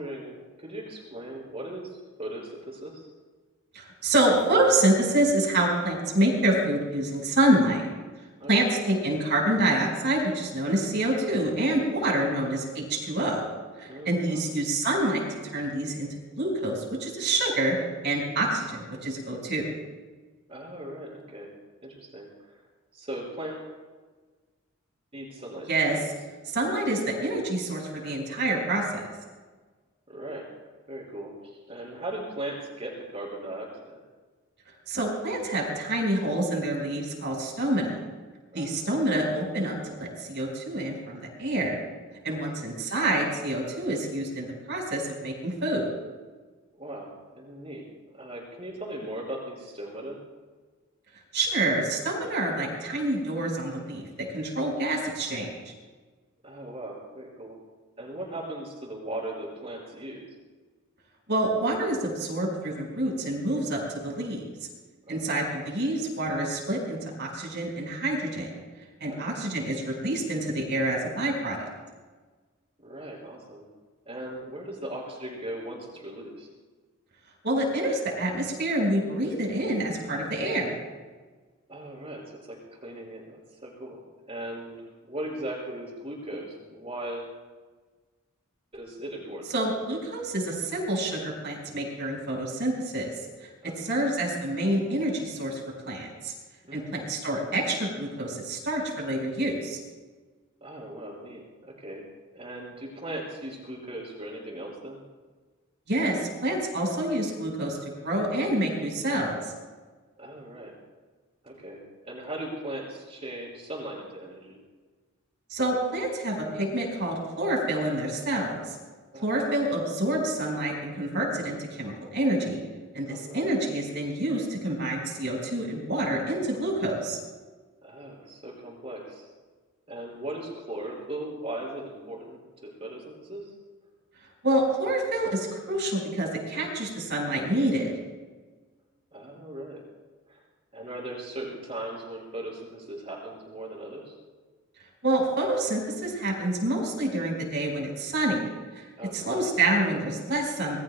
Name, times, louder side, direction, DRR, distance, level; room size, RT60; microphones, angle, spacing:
voice 1, 0.0-3.1 8.4-8.7 13.8-14.5 20.5-21.5 21.8-22.6 22.9-23.7 25.1-26.1 30.1-30.5 30.9-34.0 38.5-38.9 42.3-42.7 46.7-50.2 56.4-57.6 58.0-60.3 65.1-65.4 69.0-69.7 72.8-73.7 74.1-76.5 81.7-87.3 88.7-89.8 93.6-94.1 96.6-97.1 100.6-102.1 102.3-105.0 110.2-110.8 111.4-114.6 119.1-119.5 123.1-123.5 127.8-129.3 129.9-133.5 139.1-139.8 140.3-140.4 140.7-144.2 149.0-149.6, right 1 dB, 30° right, -2 dB, 5.4 m, -39 dB
voice 2, 3.7-7.8 8.5-13.4 13.8-15.2 15.5-16.1 16.4-17.8 18.0-19.7 25.7-25.9 26.4-29.0 34.9-38.0 38.5-41.8 42.2-45.8 51.3-54.1 54.3-55.7 61.3-64.4 65.1-68.5 69.0-71.7 77.4-80.7 89.5-93.1 93.4-93.5 93.8-95.6 95.9-96.3 96.7-99.8 105.9-109.5 115.5-118.8 119.2-122.6 122.9-127.2 134.4-137.9 145.0-148.4 148.7-148.8 149.1-150.8, right 1 dB, 55° right, 0 dB, 4.6 m, -27 dB
26.0 x 21.0 x 2.2 m, 1.4 s
head